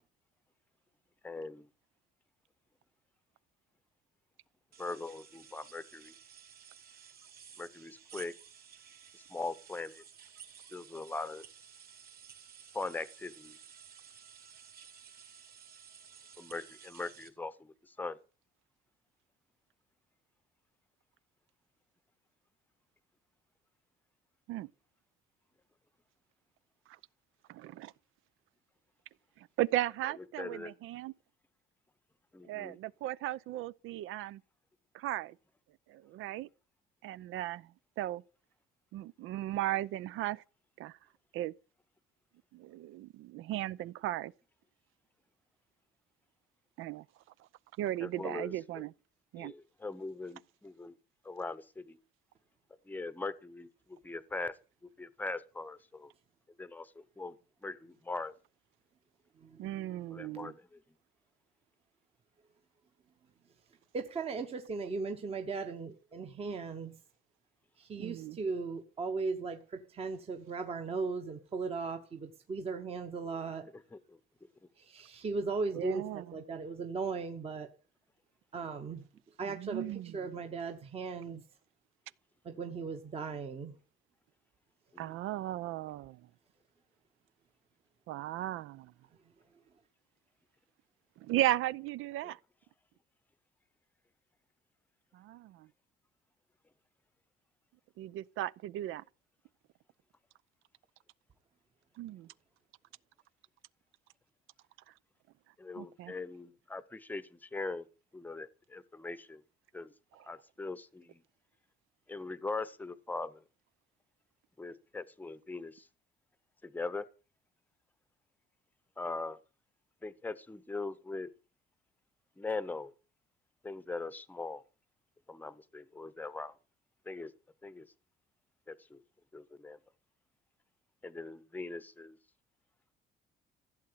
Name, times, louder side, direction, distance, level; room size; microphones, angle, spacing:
voice 1, 1.2-1.7 4.8-6.1 7.6-8.3 9.1-10.0 10.7-11.5 12.7-13.6 16.4-18.2 30.4-30.7 32.3-32.8 48.0-48.8 49.3-50.9 51.2-52.0 52.9-54.6 54.8-56.1 56.6-57.3 57.6-58.3 60.1-60.8 73.9-74.2 84.9-85.2 92.2-92.3 105.6-107.9 108.1-109.4 109.7-109.9 110.2-111.2 112.1-113.4 114.6-115.9 116.6-117.1 119.0-119.4 120.0-121.3 122.4-122.9 123.6-124.6 125.3-126.6 127.1-127.3 127.6-127.9 128.7-129.0 129.3-129.8 131.0-132.2, left 3 dB, 10° left, 0.8 m, -41 dB
sound 1, 4.7-17.3, right 8 dB, 45° right, 2.9 m, -55 dB
voice 2, 27.5-27.9 29.4-31.1 32.4-34.4 34.9-35.4 35.9-36.5 37.0-38.2 38.9-40.4 40.8-41.0 41.3-41.5 42.5-44.3 46.8-47.1 47.8-48.9 49.3-49.5 59.6-60.5 68.0-68.4 75.7-76.2 79.5-80.2 85.0-86.3 88.1-88.9 91.2-92.4 95.1-95.7 98.0-99.0 102.0-102.3 105.8-106.1 110.1-110.2, right 14 dB, 85° right, 0.6 m, -36 dB
voice 3, 59.4-60.5 63.9-67.0 67.8-73.7 74.8-77.7 78.5-79.0 79.4-81.4 82.4-83.7, right 4 dB, 30° right, 1.1 m, -37 dB
15.5 x 7.7 x 8.6 m
cardioid pair, 175°, 21 cm